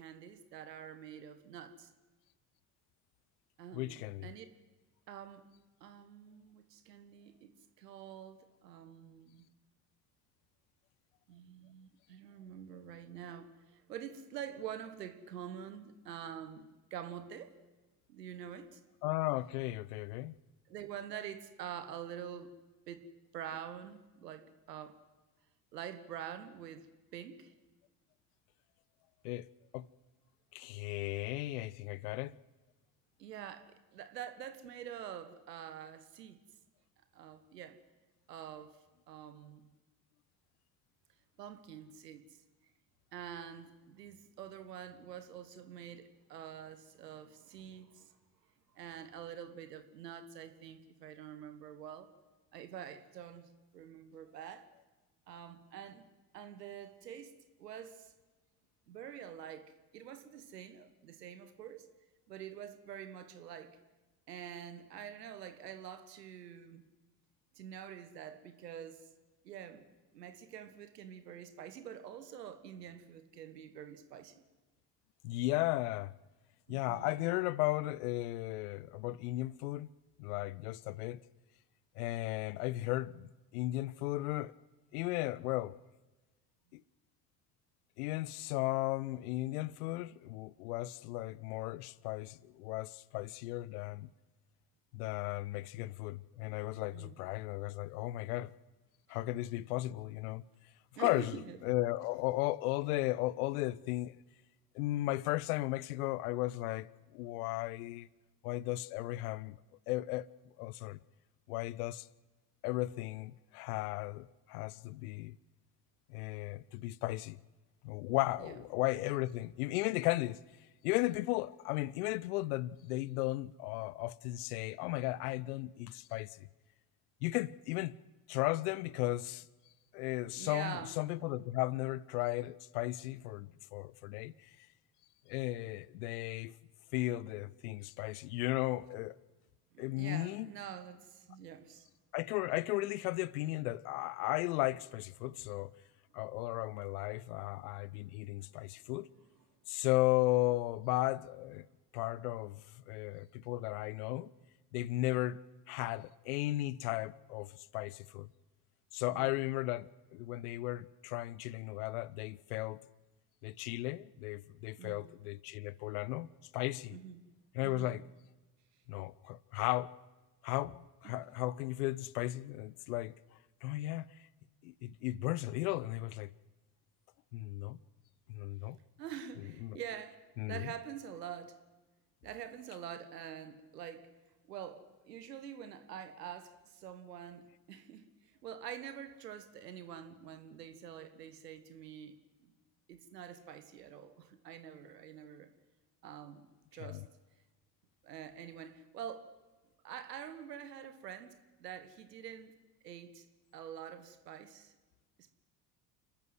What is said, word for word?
candies that are made of nuts. Which Um, and candy? it um um which candy? It's called um I don't remember right now, but it's like one of the common um camote. Do you know it? Ah, okay, okay, okay. The one that it's uh, a little bit brown, like uh, light brown with pink. Eh, okay, I think I got it. Yeah, that, that that's made of uh, seeds of yeah of um, pumpkin seeds, and this other one was also made as of seeds and a little bit of nuts. I think, if I don't remember well, uh, if I don't remember bad, um, and and the taste was very alike. It wasn't the same, the same of course, but it was very much alike. And I don't know, like I love to to notice that because yeah, Mexican food can be very spicy, but also Indian food can be very spicy. Yeah, yeah. I've heard about uh, about Indian food, like just a bit, and I've heard Indian food, uh, even well, even some Indian food w- was like more spice was spicier than than Mexican food, and I was like surprised. I was like, oh my god, how can this be possible? You know, of course, uh, all, all, all the all, all the thing. My first time in Mexico, I was like, why why does Abraham? E- e- oh, sorry, why does everything have has to be uh, to be spicy? Yeah. Wow, why everything? E- Even the candies, even the people. I mean, even the people that they don't uh, often say, "Oh my god, I don't eat spicy." You can even trust them because uh, some some Yeah. people that have never tried spicy for for for day, uh, they feel the thing spicy. You know, uh, Yeah. me, No, that's yes. I can I can really have the opinion that I, I like spicy food. So uh, all around my life, uh, I've been eating spicy food. So, but uh, part of uh, people that I know, they've never had any type of spicy food. So I remember that when they were trying chile en nogada, they felt the chile, they they felt the chile poblano spicy, and I was like, no, how, how, how, how can you feel it spicy? And it's like, no, yeah, it, it burns a little, and I was like, no, no, no, no, Yeah, that no. happens a lot. That happens a lot. And, like, well, usually when I ask someone, well, I never trust anyone when they say, like, they say to me, it's not spicy at all. I never, I never um, Yeah. trust uh, anyone. Well, I, I remember I had a friend that he didn't eat a lot of spice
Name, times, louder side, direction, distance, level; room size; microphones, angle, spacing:
voice 1, 0.0-1.9 3.6-4.5 5.1-5.5 5.8-9.5 11.3-17.5 18.1-18.8 20.7-22.5 22.9-23.0 23.3-24.9 25.7-27.5 33.2-36.4 37.1-37.8 38.3-38.8 39.1-39.7 41.4-42.4 43.1-48.2 48.7-52.1 52.5-54.7 55.3-56.1 56.3-57.3 57.6-58.1 58.9-61.9 62.3-63.8 64.3-66.8 67.5-69.1 69.4-69.8 70.1-74.4 76.7-77.1 96.9-97.2 101.0-101.8 118.4-118.6 130.3-131.0 139.7-141.9 148.7-148.8 149.1-149.3 159.1-159.3 164.8-165.1 166.9-167.2 167.6-168.0 171.0-171.2 179.0-181.6 182.2-184.2 184.5-192.2 192.4-192.5 192.9-195.5 196.0-196.5 196.7-197.0 198.0-199.3 199.8-202.5 202.8-203.3 203.5-204.7, right 9 dB, 75° right, 1.5 m, -47 dB
voice 2, 3.7-4.3 19.0-20.3 29.2-29.5 29.7-29.9 30.5-32.3 75.2-76.1 76.7-79.9 80.2-81.2 82.0-84.5 84.9-85.8 86.7-86.8 88.0-94.1 94.9-98.5 99.1-100.4 101.0-104.2 104.7-108.1 108.4-109.6 109.9-110.3 110.6-111.0 111.5-112.1 112.6-115.4 116.1-117.4 117.8-120.4 120.8-126.5 127.2-127.9 128.3-129.5 129.9-134.5 135.3-136.5 136.9-139.1 139.8-140.5 142.1-145.7 146.1-149.1 149.7-151.7 151.9-152.6 152.9-154.3 154.7-155.4 155.7-158.3 158.9-162.8 163.4-166.3 166.5-167.0 167.5-168.0 168.9-169.9 170.4-173.1 173.6-174.1 174.6-176.3 177.3-177.8 178.3-178.8 179.6-179.8 180.4-180.7 196.8-197.0, left 18 dB, 65° left, 0.7 m, -35 dB
29.0 x 13.0 x 7.7 m
figure-of-eight pair, 60°, 49 cm